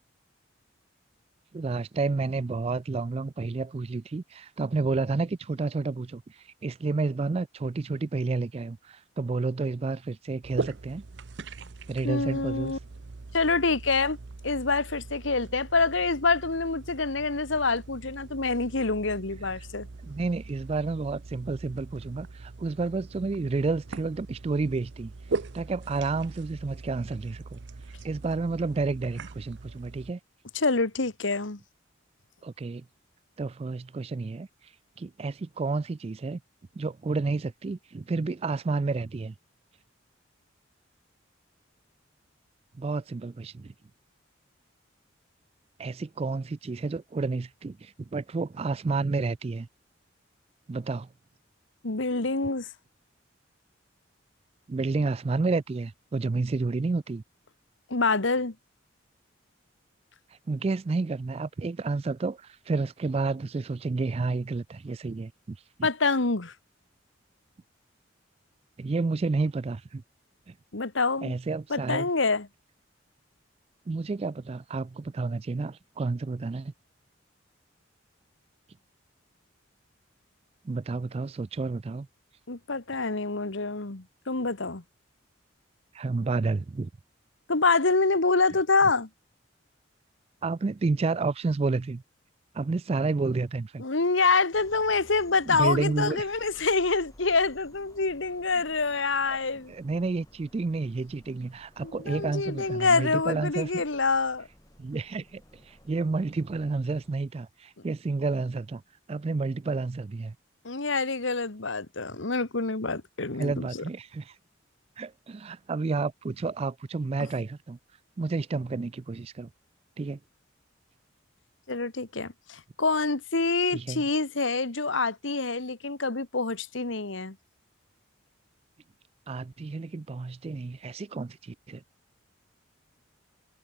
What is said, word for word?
Last time मैंने बहुत long long पहेलियां पूछ ली थी, तो आपने बोला था ना कि छोटा छोटा पूछो, इसलिए मैं इस बार ना छोटी छोटी पहेलियां लेके आया हूँ. तो बोलो तो इस बार फिर से खेल सकते हैं, रिडल्स एंड हम्म, पजल्स. चलो ठीक है, इस बार फिर से खेलते हैं, पर अगर इस बार तुमने मुझसे गंदे गंदे सवाल पूछे ना तो मैं नहीं खेलूंगी अगली बार से। नहीं नहीं, इस बार मैं बहुत सिंपल सिंपल पूछूंगा. उस बार बस जो मेरी रिडल्स थी वो एकदम स्टोरी बेस्ड थी, ताकि आप आराम से उसे समझ के आंसर दे सको. इस बार मैं मतलब डायरेक्ट डायरेक्ट क्वेश्चन पूछूंगा, ठीक है? चलो ठीक है। ओके. तो फर्स्ट क्वेश्चन ये है कि ऐसी कौन सी चीज है जो उड़ नहीं सकती फिर भी आसमान में रहती है? बहुत सिंपल क्वेश्चन है. ऐसी कौन सी चीज है जो उड़ नहीं सकती बट वो आसमान में रहती है? बताओ. बिल्डिंग्स। बिल्डिंग आसमान में रहती है, वो जमीन से जुड़ी नहीं होती. बादल। गेस नहीं करना है, आप एक आंसर दो, फिर उसके बाद उसे सोचेंगे हाँ ये गलत है ये सही है. पतंग। ये मुझे नहीं पता. बताओ। ऐसे आप सारे, पतंग है। मुझे क्या पता, आपको पता होना चाहिए ना, आपको आंसर बताना है. बताओ बताओ, सोचो और बताओ. पता है नहीं मुझे, तुम बताओ. हम बादल. तो बादल मैंने बोला तो था. आपने तीन चार ऑप्शंस बोले थे, आपने सारा ही बोल दिया था इनफैक्ट. यार तो तुम ऐसे बताओगे तो अगर मैंने सही गेस किया तो तुम चीटिंग कर रहे हो यार. नहीं नहीं, ये चीटिंग नहीं, ये चीटिंग नहीं. आपको एक आंसर बताना, कर रहे हो, मल्टीपल आंसर. ये ये मल्टीपल आंसर्स नहीं था, ये सिंगल आंसर था. आपने मल्टीपल आंसर दिया है. यार ये गलत बात है, मेरे को नहीं बात करनी. गलत बात है. अभी आप पूछो, आप पूछो, मैं ट्राई करता हूँ. मुझे स्टम्प करने की कोशिश करो, ठीक है? चलो ठीक है. कौन सी चीज है जो आती है लेकिन कभी पहुंचती नहीं है? आती है लेकिन पहुंचती नहीं है, ऐसी कौन सी चीज है?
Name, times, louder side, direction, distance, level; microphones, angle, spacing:
voice 1, 1.5-11.0 11.9-12.8 20.0-25.1 25.5-27.6 28.0-30.2 32.4-32.8 33.4-34.5 35.0-36.4 36.8-39.3 42.8-43.7 45.8-49.7 50.7-51.1 54.7-57.2 60.5-65.9 68.8-70.0 70.5-70.6 71.2-72.1 73.9-76.7 80.6-82.1 85.9-86.9 90.4-92.0 92.5-93.8 95.5-96.3 99.3-99.4 99.7-103.8 104.8-108.8 109.1-110.4 113.4-114.3 115.0-117.8 118.2-119.5 120.0-120.2 123.7-124.0 129.3-131.8, right 3 dB, 30° right, 0.3 m, -30 dB
sound 1, 10.4-30.1, right 3 dB, 60° right, 0.7 m, -41 dB
voice 2, 12.0-12.8 13.3-14.2 14.4-19.9 30.5-31.6 51.8-52.7 57.9-58.5 65.8-66.5 70.7-71.3 71.7-72.5 82.5-84.8 87.5-89.1 93.8-99.7 101.8-104.5 110.6-113.8 121.7-127.3, left 3 dB, 75° left, 1.6 m, -26 dB
sound 2, 94.5-107.1, equal, 20° left, 6.5 m, -56 dB
head